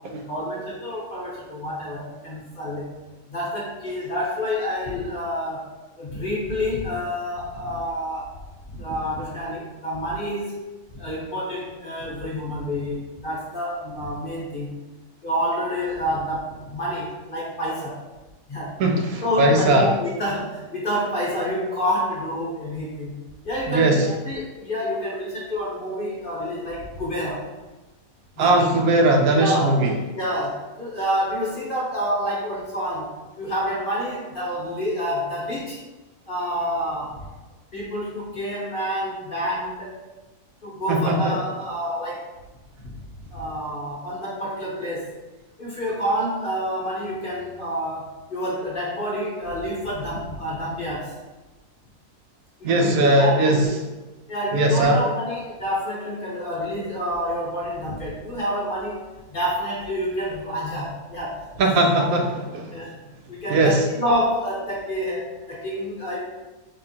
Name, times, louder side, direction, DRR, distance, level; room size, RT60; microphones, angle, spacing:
voice 1, 0.1-2.9 3.3-8.3 8.7-10.6 10.9-14.7 15.2-18.1 18.5-18.8 19.2-23.1 23.4-27.4 28.3-28.7 29.3-29.9 30.1-35.8 36.3-37.3 37.7-40.0 40.6-42.2 42.8-43.0 43.3-45.1 45.6-51.1 52.6-53.7 54.3-59.0 59.3-62.1 62.7-63.0 63.3-66.2, equal, 40° left, -5 dB, 1.0 m, -28 dB
voice 2, 18.8-20.0 23.7-24.1 28.4-29.9 40.9-41.4 52.6-53.7 54.5-55.0 61.6-62.3 62.5-62.7 63.5-63.9, right 1 dB, 75° right, 3 dB, 1.0 m, -19 dB
3.6 x 2.9 x 4.2 m, 1.1 s
omnidirectional pair, 1.6 m